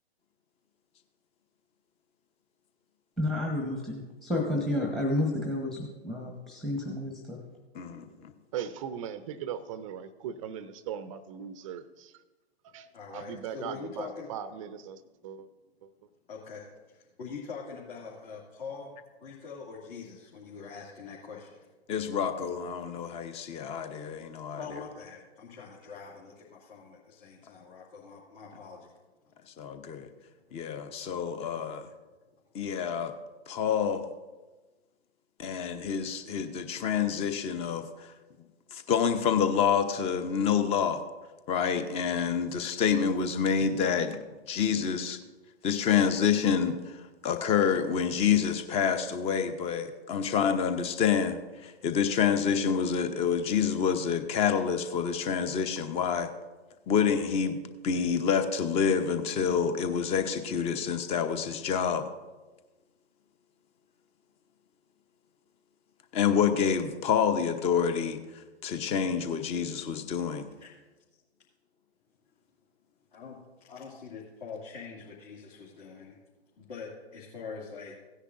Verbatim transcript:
No, I removed it. Sorry, continue. I removed the guy who was uh, saying some weird stuff. Hey, cool, man. Pick it up for me right quick. I'm in the store. I'm about to lose service. All right. I'll be back so out in about talking... five minutes or so. Okay. Were you talking about uh, Paul, Rico, or Jesus when you were asking that question? It's Rocco. I don't know how you see an eye there. Ain't no eye oh, there. My bad. I'm trying to drive and look at my phone at the same time, Rocco. My, my apologies. That's all good. Yeah. So, uh, yeah, Paul and his, his the transition of going from the law to no law, right? And the statement was made that Jesus, this transition occurred when Jesus passed away. But I'm trying to understand if this transition was a, it was Jesus was a catalyst for this transition. Why wouldn't he be left to live until it was executed, since that was his job? And what gave Paul the authority to change what Jesus was doing? I don't, I don't see that Paul changed what Jesus was doing. But as far as like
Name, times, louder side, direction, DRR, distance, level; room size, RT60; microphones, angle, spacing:
voice 1, 3.2-7.4, left 1 dB, ahead, 3 dB, 1.0 m, -31 dB
voice 2, 7.7-8.3 21.9-24.8 29.6-30.1 30.5-31.9 32.5-33.1 33.5-34.1 35.4-38.1 38.7-41.0 41.5-44.2 44.5-45.2 45.6-56.3 56.9-57.6 57.8-62.1 66.1-68.2 68.6-70.5, left 7 dB, 20° left, 10 dB, 0.7 m, -27 dB
voice 3, 8.5-12.2 12.7-15.5 15.8-15.9, right 8 dB, 30° right, 13 dB, 0.5 m, -39 dB
voice 4, 12.9-14.3 16.3-18.9 19.2-21.7 24.6-28.9 70.6-70.7 73.1-73.4 73.6-76.2 76.6-78.0, left 5 dB, 50° left, -5 dB, 2.5 m, -43 dB
16.5 x 9.9 x 2.5 m, 1.2 s
figure-of-eight pair, 120°, 33 cm